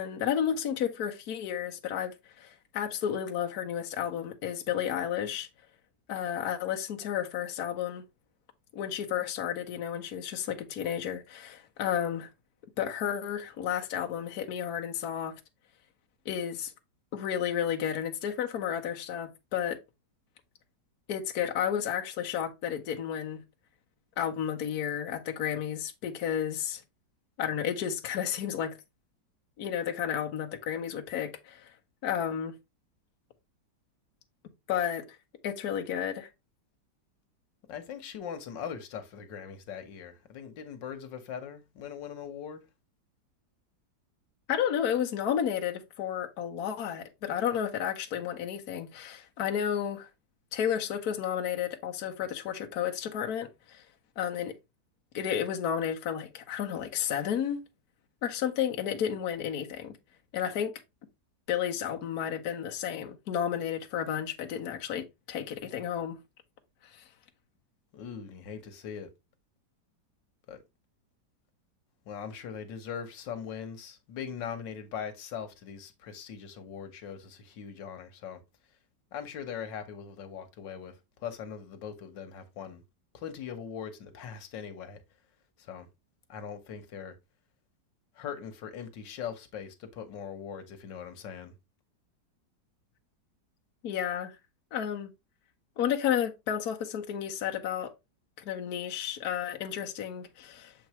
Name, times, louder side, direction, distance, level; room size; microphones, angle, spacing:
voice 1, 0.0-5.5 6.1-8.0 8.7-12.3 12.8-15.4 16.2-16.7 17.1-19.8 21.1-23.4 24.2-26.8 27.4-28.7 29.6-31.7 32.0-32.5 34.7-35.2 35.4-36.3 44.5-50.1 50.5-53.8 54.2-54.6 55.1-57.6 58.2-60.0 60.3-60.7 61.5-66.2 66.9-67.0 93.8-94.4 94.7-95.1 95.8-97.9 98.4-100.7, left 9 dB, 60° left, 1.4 m, -32 dB
voice 2, 37.7-42.6 67.9-69.1 70.5-70.6 72.1-78.4 78.7-78.8 79.1-82.8 83.1-85.0 85.6-85.9 86.3-87.2 88.1-91.5, left 7 dB, 90° left, 1.8 m, -41 dB
7.1 x 4.6 x 2.9 m
omnidirectional pair, 1.9 m